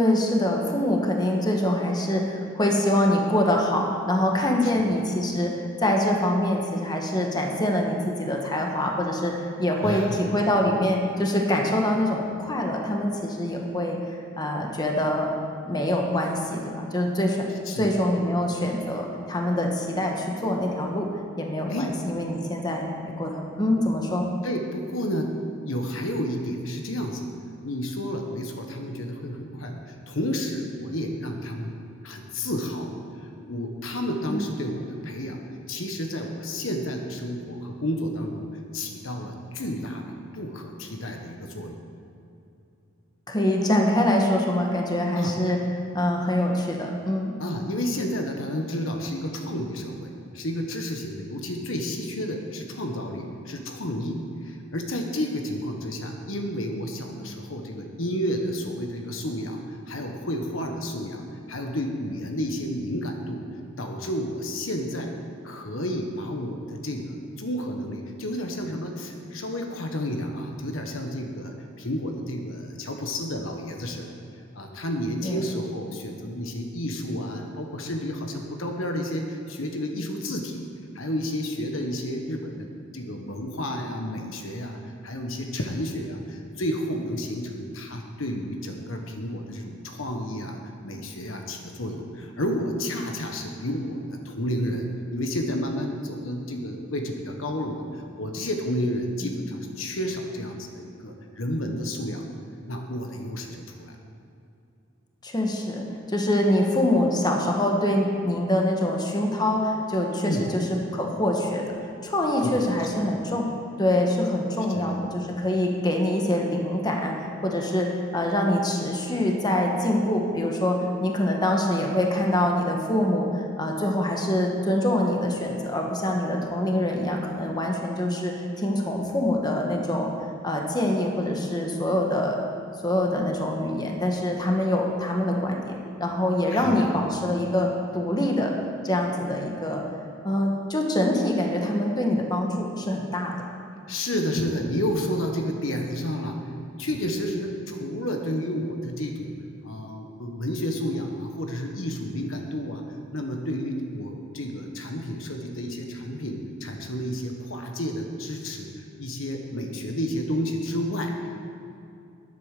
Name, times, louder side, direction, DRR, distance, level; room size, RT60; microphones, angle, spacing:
voice 1, 0.0-14.0 14.4-15.3 15.6-17.5 17.8-21.1 21.4-24.3 34.3-34.4 43.3-45.6 45.9-47.3 75.2-75.4 99.2-99.3 105.2-110.7 110.9-111.6 112.0-113.5 113.8-130.1 130.4-132.4 132.8-135.7 136.0-138.5 138.8-139.8 140.2-143.3, left 1 dB, 20° left, 1 dB, 1.2 m, -24 dB
voice 2, 9.8-10.1 17.6-18.0 21.7-22.0 24.4-25.4 25.7-27.3 27.6-31.7 32.0-32.9 33.4-35.4 35.7-38.5 38.7-40.0 40.3-41.8 45.1-45.4 47.4-61.2 61.5-63.4 63.8-65.1 65.4-74.1 74.5-80.7 80.9-82.7 82.9-102.2 102.7-104.0 110.2-110.5 112.4-112.6 112.9-113.0 114.7-115.0 136.5-136.9 143.9-146.4 146.8-149.3 149.6-152.8 153.1-161.4, equal, 85° left, 3 dB, 1.2 m, -31 dB
10.5 x 8.2 x 6.7 m, 2.6 s
head